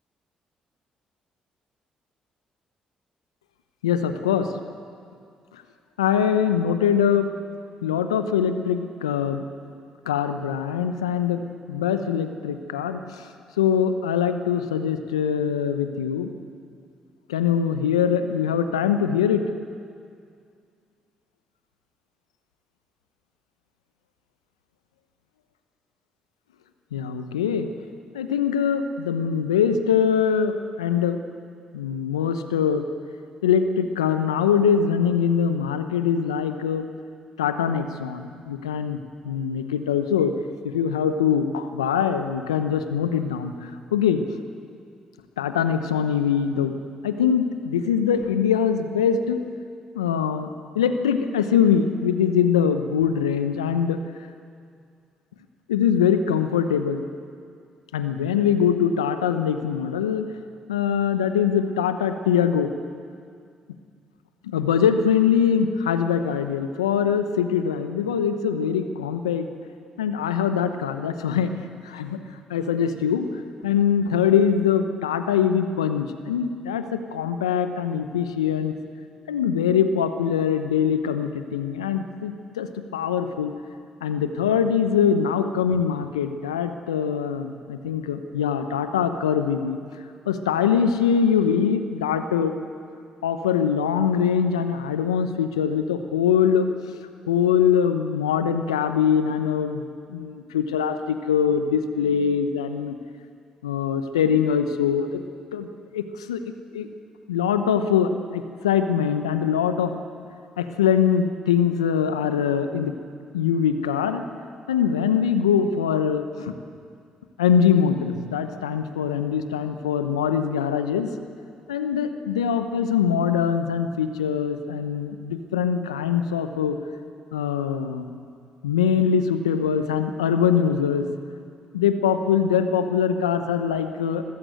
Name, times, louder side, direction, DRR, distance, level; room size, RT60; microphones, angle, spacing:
voice 1, 3.8-4.5 5.5-5.6 6.0-7.3 7.8-9.4 10.1-11.4 11.7-13.3 13.6-16.3 17.3-19.4 26.9-27.7 28.1-31.2 31.7-32.8 33.4-36.9 37.4-39.0 39.2-40.3 40.6-44.2 45.4-46.7 47.0-49.4 49.9-50.5 50.7-54.0 55.7-57.0 57.9-60.3 60.7-62.7 64.4-69.5 70.0-73.3 73.6-78.7 79.3-83.5 84.0-89.8 90.3-92.5 93.2-96.7 97.3-99.8 100.1-103.0 103.6-105.2 105.5-106.4 106.7-106.9 107.3-109.9 110.6-112.9 113.3-114.2 114.7-116.5 117.4-121.1 121.7-126.8 127.3-128.1 128.6-131.1 131.7-134.2, left 7 dB, 90° left, 9 dB, 0.9 m, -23 dB
24.0 x 15.0 x 8.0 m, 2.2 s
hypercardioid pair, 45°, 3 cm